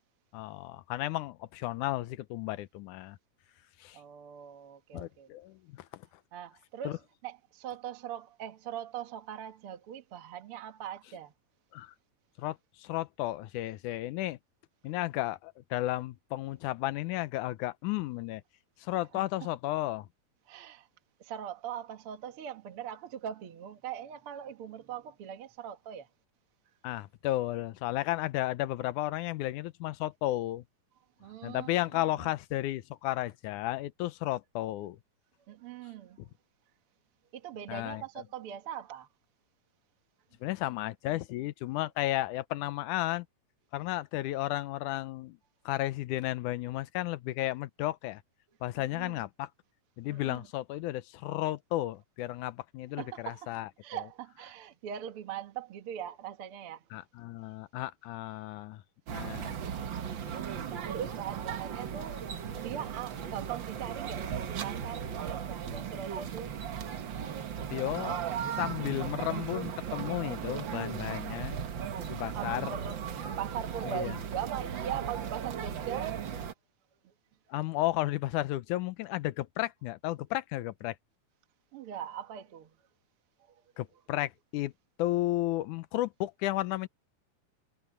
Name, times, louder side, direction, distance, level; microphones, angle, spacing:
voice 1, 0.3-3.2 3.8-4.0 4.9-6.0 6.8-6.9 11.7-11.9 12.4-14.4 14.8-18.4 18.8-20.1 26.8-30.6 31.4-35.0 37.7-38.0 40.4-43.3 43.7-45.4 45.7-48.2 48.6-49.5 50.0-53.7 56.9-58.8 59.1-59.6 60.3-60.4 67.7-71.6 72.1-72.8 73.9-74.1 77.5-81.0 83.8-84.7 85.0-86.9, left 16 dB, 75° left, 1.9 m, -33 dB
voice 2, 3.9-5.3 6.3-11.3 20.4-20.9 21.2-26.1 31.2-32.3 35.5-36.2 37.3-39.1 48.8-49.2 50.1-50.5 53.0-53.5 53.8-56.8 60.3-62.2 62.6-66.5 72.3-72.9 73.3-76.2 77.0-77.1 81.7-82.7 83.4-83.6, right 9 dB, 55° right, 1.6 m, -41 dB
sound 1, 59.1-76.5, right 8 dB, 85° right, 1.0 m, -37 dB
omnidirectional pair, 4.1 m